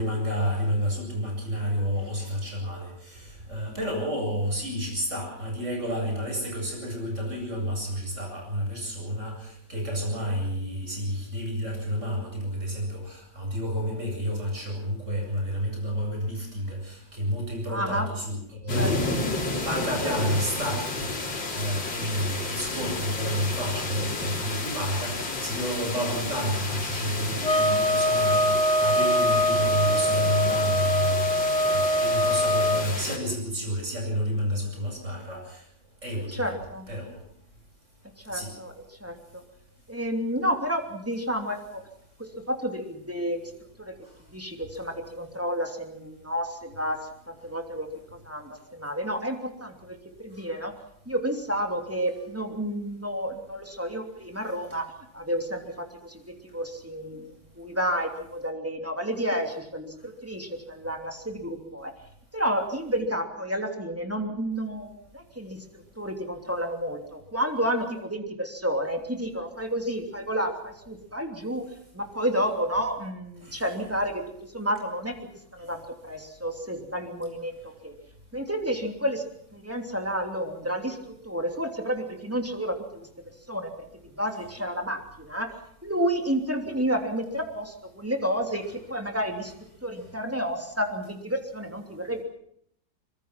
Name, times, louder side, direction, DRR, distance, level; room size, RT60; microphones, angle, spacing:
voice 1, 0.0-19.0 19.6-35.6 36.0-36.5 36.9-37.2 38.3-38.5 73.4-73.6, equal, 35° right, 1 dB, 8.5 m, -30 dB
voice 2, 17.7-18.1 18.7-19.2 36.3-36.9 38.2-39.4 39.9-41.8 42.2-43.5 43.8-43.9 44.3-47.0 47.3-47.9 48.2-50.7 51.1-61.9 62.3-71.6 71.9-74.2 74.5-75.1 75.5-77.9 78.3-79.2 79.5-83.1 83.5-83.7 84.2-85.5 85.8-92.2, equal, 5° right, 3 dB, 2.9 m, -31 dB
sound 1, 18.7-33.2, left 2 dB, 80° left, 4.2 m, -32 dB
sound 2, 27.4-32.9, left 1 dB, 45° left, 1.3 m, -23 dB
24.5 x 22.5 x 5.9 m, 0.70 s
omnidirectional pair, 2.1 m